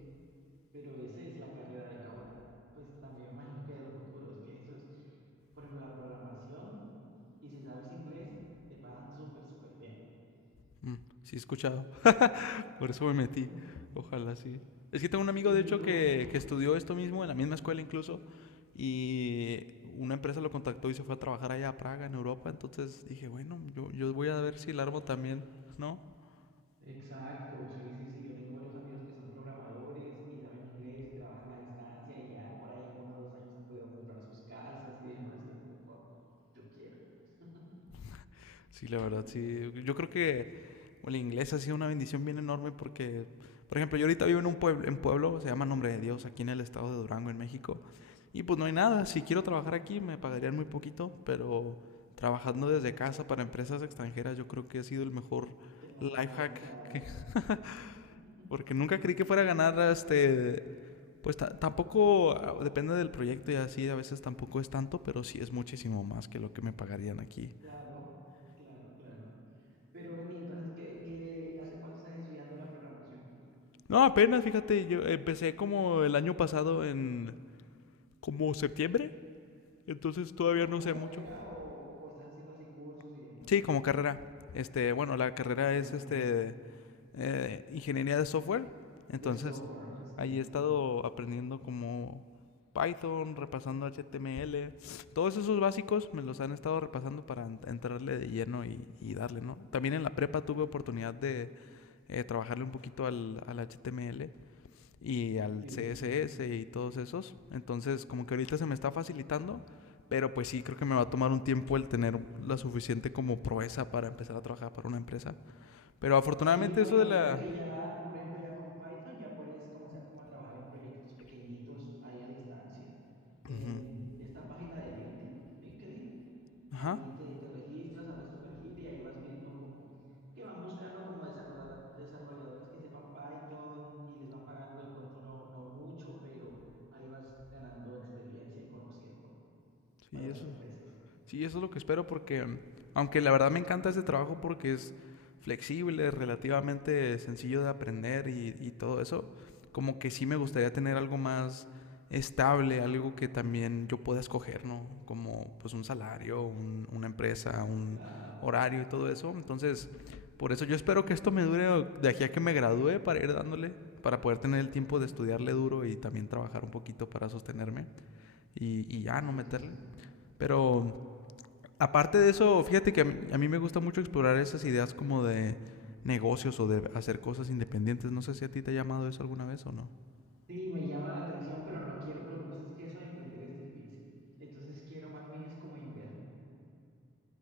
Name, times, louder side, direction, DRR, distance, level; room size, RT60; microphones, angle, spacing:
voice 1, 0.7-2.4 2.7-5.0 5.5-6.8 7.4-8.3 8.7-10.0 13.5-13.6 15.4-16.0 26.8-36.0 36.5-37.0 37.4-37.6 39.1-39.2 55.8-57.0 58.1-58.2 67.6-68.1 68.6-69.3 69.9-73.3 80.4-83.5 85.6-86.1 89.1-89.9 90.2-90.4 105.6-105.8 116.5-122.9 123.5-126.2 126.8-129.9 130.3-136.6 136.9-139.3 140.1-140.8 157.9-158.5 164.8-165.0 169.2-169.8 180.5-184.0 184.4-186.2, equal, 50° right, -6 dB, 4.3 m, -45 dB
voice 2, 11.3-13.5 14.0-14.6 14.9-18.2 18.7-25.4 25.8-26.0 38.0-40.5 41.0-43.3 43.7-51.8 52.2-55.5 56.0-56.5 57.3-58.0 58.5-60.6 61.2-67.5 73.9-77.3 78.2-79.1 79.9-81.1 83.5-84.2 84.5-86.5 87.1-88.7 89.1-89.5 90.2-92.2 92.7-101.5 102.1-104.3 105.0-109.6 110.1-115.4 115.7-117.4 119.9-120.0 123.5-123.8 126.7-127.0 140.1-140.5 141.3-142.6 142.9-144.9 145.4-149.3 149.7-151.6 152.1-158.0 158.4-163.8 164.0-167.9 168.6-169.8 170.4-171.0 171.8-175.6 176.0-179.9, left 7 dB, 75° left, 18 dB, 0.4 m, -32 dB
19.0 x 9.4 x 6.5 m, 2.4 s
head